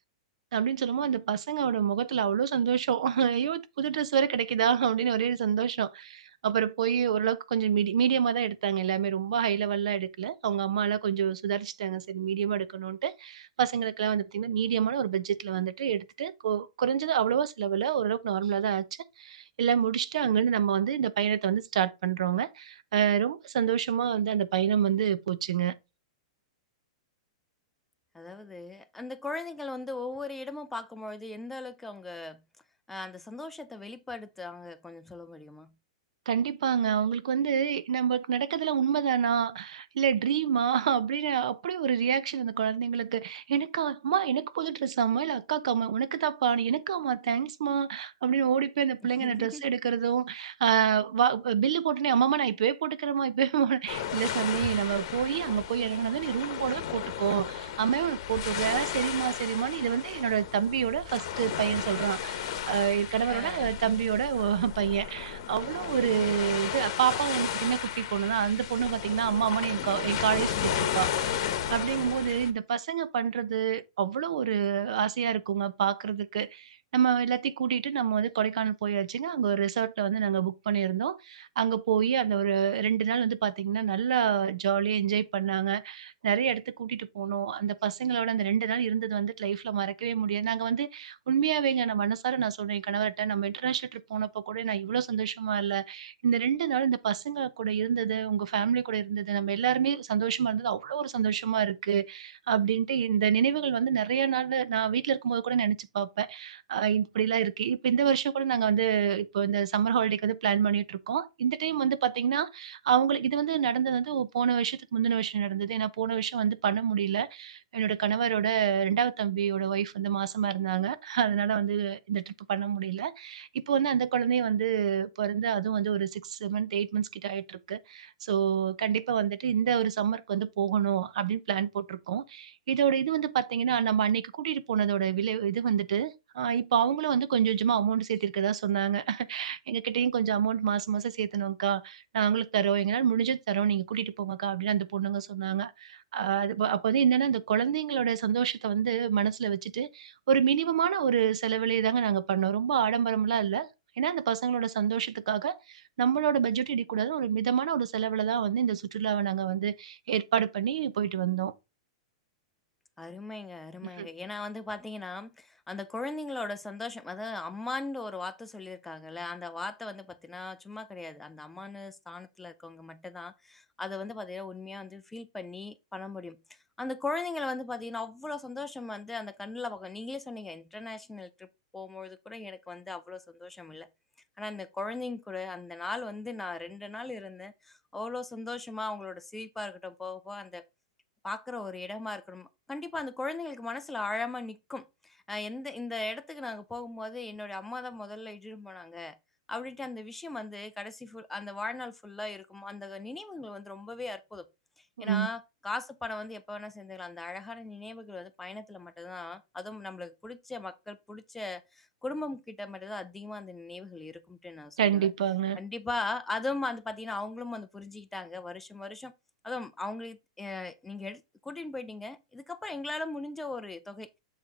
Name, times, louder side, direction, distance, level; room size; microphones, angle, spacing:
voice 1, 0.5-18.8 19.2-25.7 36.3-71.4 71.7-153.7 154.0-161.5 164.0-164.1 205.0-205.3 214.8-215.6, right 8 dB, 70° right, 0.7 m, -27 dB
voice 2, 28.1-32.4 32.9-35.7 49.2-49.6 63.3-64.0 163.0-181.5 181.7-183.9 184.4-190.6 191.2-199.2 199.5-204.5 205.0-215.1 215.6-219.1 219.4-224.2, left 3 dB, 5° left, 0.4 m, -38 dB
sound 1, 53.9-72.5, left 10 dB, 50° left, 0.9 m, -34 dB
7.2 x 4.5 x 3.7 m
supercardioid pair, 170°, 4 cm